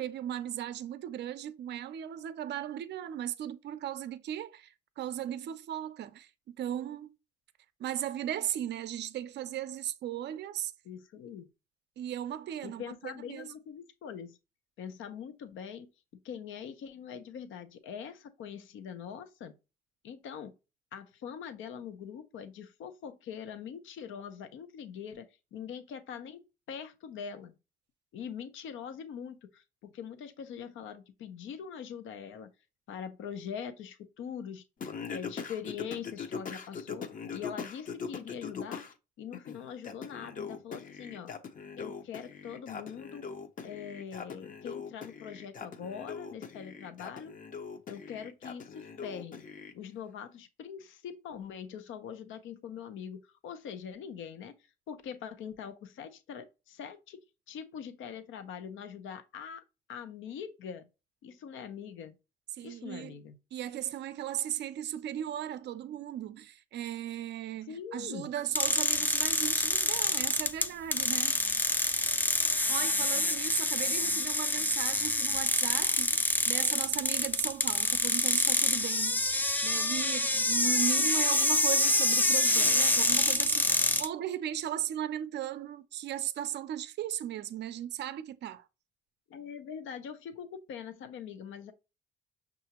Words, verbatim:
teve uma amizade muito grande com ela e elas acabaram brigando, mas tudo por causa de quê? Por causa de fofoca. Então, mas a vida é assim, né? A gente tem que fazer as escolhas Isso aí. e é uma E pena, uma pensar pena bem nas mesmo. nossas escolhas. Pensar muito bem em quem é e quem não é de verdade. Essa conhecida nossa, então, a fama dela no grupo é de fofoqueira, mentirosa, intrigueira. Ninguém quer estar nem perto dela. E mentirosa e muito, porque muitas pessoas já falaram que pediram ajuda a ela para projetos futuros, é, experiências que ela já passou, e ela disse que iria ajudar, e no final não ajudou nada. Ela falou assim, ó, eu quero que todo mundo é, que entrar no projeto agora, nesse teletrabalho, eu quero que se ferre. Os novatos, principalmente, eu só vou ajudar quem for meu amigo. Ou seja, ninguém, né? Porque para quem tá com sete, sete tipos de teletrabalho não ajudar a amiga, isso não é amiga. Sim, Isso não é e, amiga. e a questão é que ela se sente superior a todo mundo. É, Sim, ajuda só os amigos mais íntimos dela, essa é a verdade, né? Ó, e falando nisso, eu acabei de receber uma mensagem aqui no WhatsApp dessa nossa amiga de São Paulo, tá perguntando se tá tudo bem. Deve, no mínimo, é alguma coisa sobre projeto, alguma coisa assim. Ou, de repente, ela se lamentando que a situação tá difícil mesmo, né? A gente sabe que tá. é verdade. Eu fico com pena, sabe, amiga? Mas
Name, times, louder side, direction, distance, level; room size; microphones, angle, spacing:
voice 1, 0.0-7.1 7.8-10.7 12.0-13.5 62.5-63.2 63.5-71.4 72.7-79.3 79.6-88.7, right 11 dB, 60° right, 0.4 m, -37 dB
voice 2, 10.8-11.5 12.6-14.4 14.8-15.9 16.2-19.5 20.0-20.5 20.9-25.3 25.5-27.6 28.1-32.5 32.9-34.6 35.1-38.9 39.2-41.3 41.8-43.2 43.6-47.3 47.9-49.5 49.7-54.5 54.9-59.6 59.9-60.9 61.2-62.1 62.6-63.4 67.7-68.3 89.3-91.7, left 7 dB, 80° left, 0.6 m, -43 dB
Singing, 34.8-38.9 39.3-49.7, left 5 dB, 45° left, 0.7 m, -41 dB
sound 1, 68.6-84.1, left 2 dB, 10° left, 0.4 m, -27 dB
5.6 x 2.5 x 2.9 m
cardioid pair, 90°, 20 cm